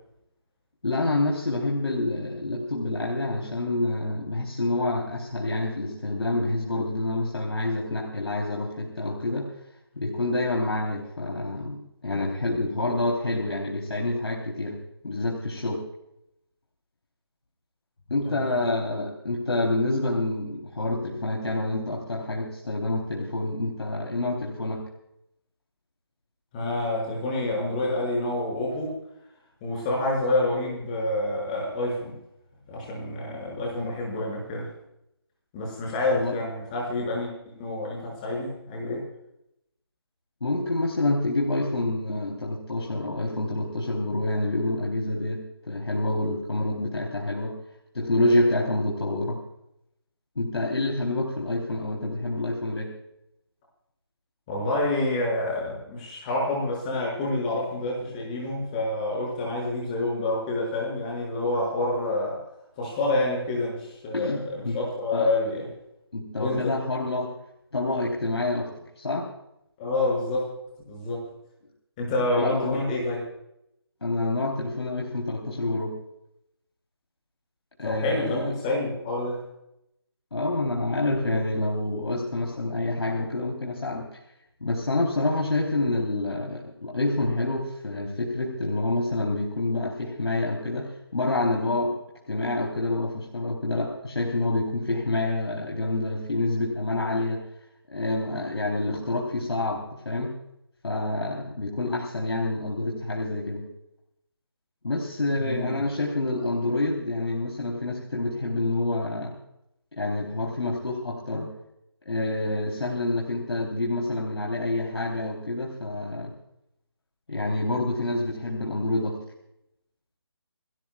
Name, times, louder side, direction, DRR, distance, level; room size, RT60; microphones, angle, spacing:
voice 1, 0.8-9.5 10.0-14.8 15.0-15.8 18.1-24.8 36.1-36.4 40.4-47.6 47.9-49.4 50.4-52.9 64.1-64.8 65.1-65.3 66.1-67.3 67.7-69.3 72.4-72.8 74.0-75.9 77.8-78.5 80.3-84.2 84.6-92.0 92.3-97.4 97.9-100.3 100.8-103.6 104.8-109.4 109.9-111.5 112.1-116.3 117.3-119.2, left 2 dB, 75° left, -1 dB, 3.7 m, -27 dB
voice 2, 18.2-18.6 26.5-28.9 29.6-32.2 32.7-34.7 35.5-37.3 37.5-39.0 54.5-62.4 62.8-65.7 66.4-66.8 69.8-70.5 70.9-71.3 72.0-73.2 77.8-79.4 105.3-105.8, left 2 dB, 20° left, -2 dB, 6.6 m, -28 dB
29.5 x 13.0 x 2.4 m, 0.79 s
figure-of-eight pair, 170°, 14 cm